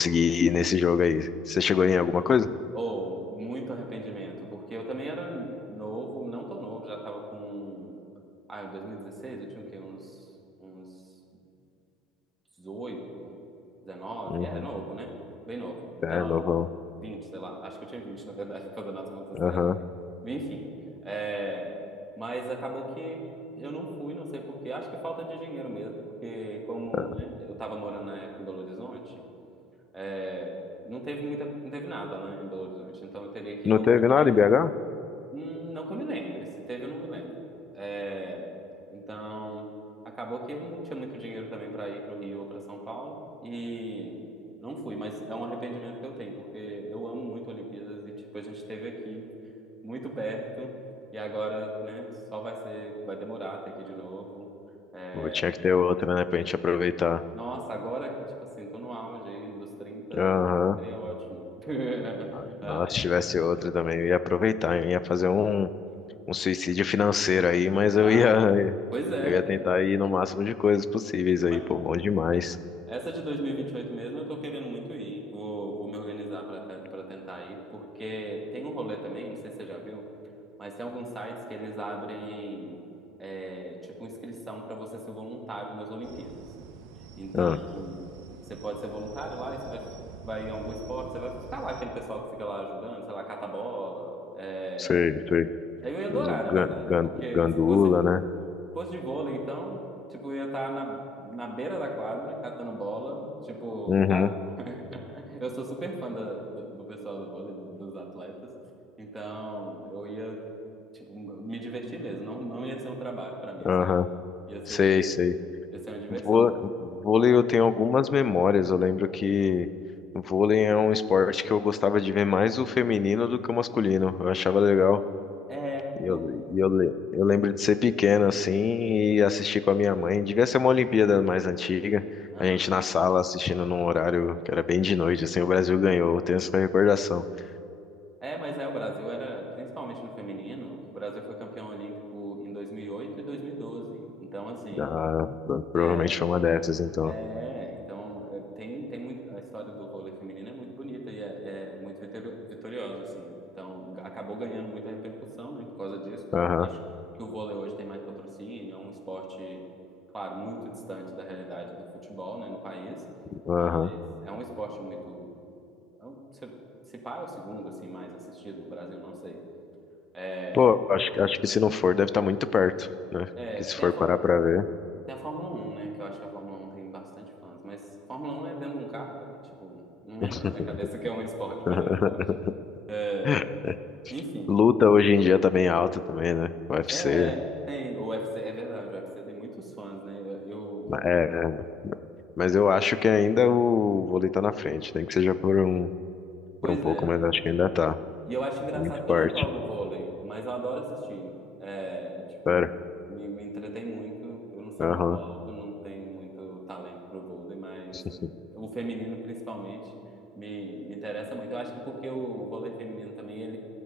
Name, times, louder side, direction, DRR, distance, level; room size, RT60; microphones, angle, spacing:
voice 1, 0.0-2.5 14.3-14.7 16.0-16.7 19.3-19.8 26.9-27.1 33.7-34.7 55.1-57.2 60.1-60.8 62.6-65.7 66.3-68.7 69.3-72.6 87.3-87.6 94.8-95.5 96.1-98.2 103.9-104.3 113.6-114.1 114.7-115.3 116.2-119.7 120.1-125.0 126.0-132.0 132.4-137.2 144.8-147.1 156.3-156.7 163.5-163.9 170.5-173.3 173.7-174.7 180.2-180.8 181.7-182.5 183.2-183.7 184.5-187.3 190.9-191.6 191.8-192.0 192.4-195.9 196.7-198.0 198.8-199.4 202.5-202.7 204.8-205.2 207.9-208.3, left 6 dB, 35° left, 14 dB, 0.5 m, -24 dB
voice 2, 2.7-8.0 8.5-10.2 10.6-10.9 12.6-13.3 13.8-15.1 15.5-16.3 17.0-19.6 20.2-20.7 21.0-21.7 22.2-23.3 23.6-26.0 26.2-29.2 29.9-30.6 30.8-33.8 34.2-34.4 35.3-37.4 37.7-38.5 38.9-39.7 40.0-44.2 44.6-49.3 49.8-50.7 51.1-54.5 54.9-55.5 57.3-60.3 60.8-62.9 63.4-63.5 66.1-66.2 68.0-68.5 68.9-69.4 71.5-71.7 72.9-80.0 80.6-82.9 83.2-86.4 87.2-88.0 88.5-89.8 90.2-95.1 95.8-98.0 98.7-99.8 100.1-104.2 104.6-108.4 109.0-110.4 111.1-113.7 114.5-115.0 115.7-116.5 117.3-117.4 125.5-126.2 132.3-132.6 138.2-144.9 145.7-146.1 147.0-156.2 157.2-159.6 160.1-163.0 163.6-165.3 166.0-166.5 166.9-169.4 170.1-170.7 173.4-174.0 175.1-177.8 178.1-182.4 182.9-183.4 184.1-184.6 186.9-190.9 196.6-197.1 198.3-201.3 201.6-202.2 202.5-202.6 203.1-209.9 210.4-213.6, right 1 dB, 15° right, -1 dB, 2.3 m, -36 dB
sound 1, 86.0-91.8, right 6 dB, 65° right, 0.7 m, -46 dB
13.5 x 7.8 x 5.5 m, 2.6 s
hypercardioid pair, 70°, 0 cm